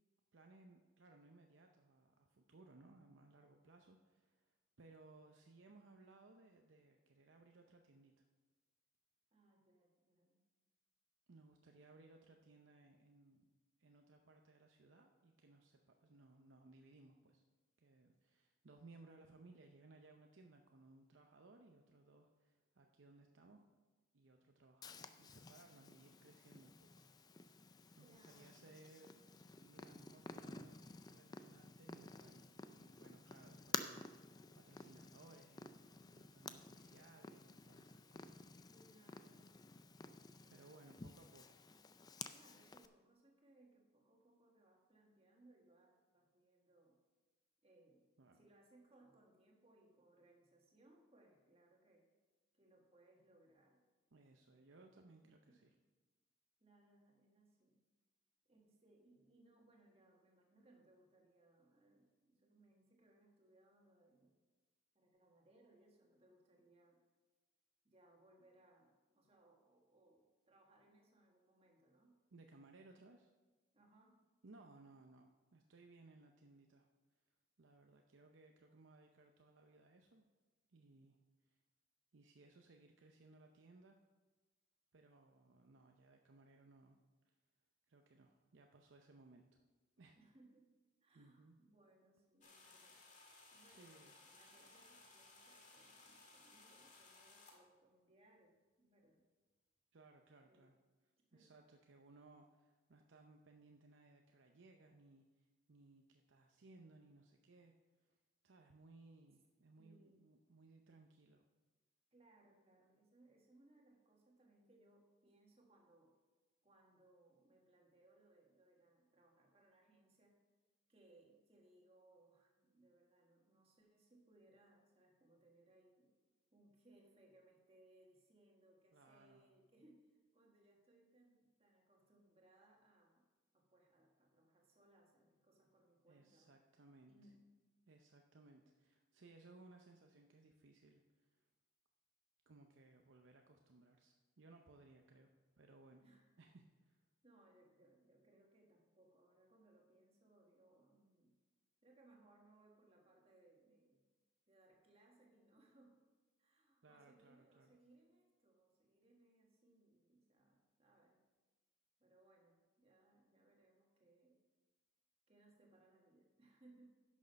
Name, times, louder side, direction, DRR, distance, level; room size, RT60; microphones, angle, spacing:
voice 1, 0.3-8.2 11.3-13.4 13.8-17.4 17.8-23.7 24.1-26.9 28.0-29.3 29.6-38.4 40.5-41.6 48.2-48.4 54.1-55.7 72.3-73.3 74.4-76.9 77.6-80.3 80.7-81.2 81.5-81.6 82.1-84.0 84.9-87.0 87.2-87.3 87.9-89.6 90.0-90.2 91.1-91.6 93.7-94.2 99.9-100.8 101.3-108.2 108.4-111.4 128.9-129.4 136.1-137.1 137.9-141.5 142.5-146.0 146.4-147.0 156.8-157.8, right 3 dB, 75° right, 4 dB, 0.6 m, -64 dB
voice 2, 9.3-10.4 28.0-29.0 38.7-39.6 40.4-40.9 42.3-47.0 47.6-48.1 48.3-52.1 52.5-53.8 54.5-54.7 55.2-55.7 56.6-57.8 58.5-64.4 64.9-67.0 67.8-72.2 73.7-74.3 90.1-90.7 91.0-93.0 93.5-99.2 100.4-100.7 101.3-101.5 109.8-110.2 112.1-116.2 116.6-120.4 120.9-126.1 126.5-133.2 133.5-136.5 137.1-137.4 146.0-146.3 147.2-151.4 151.8-154.0 154.5-156.0 156.4-161.2 162.0-164.4 165.3-167.0, right 2 dB, 30° right, 0 dB, 1.6 m, -70 dB
Purr, 24.8-42.9, left 4 dB, 20° left, 0.3 m, -52 dB
sound 1, 92.4-97.6, left 3 dB, 40° left, 1.8 m, -62 dB
11.0 x 6.4 x 5.3 m, 1.2 s
head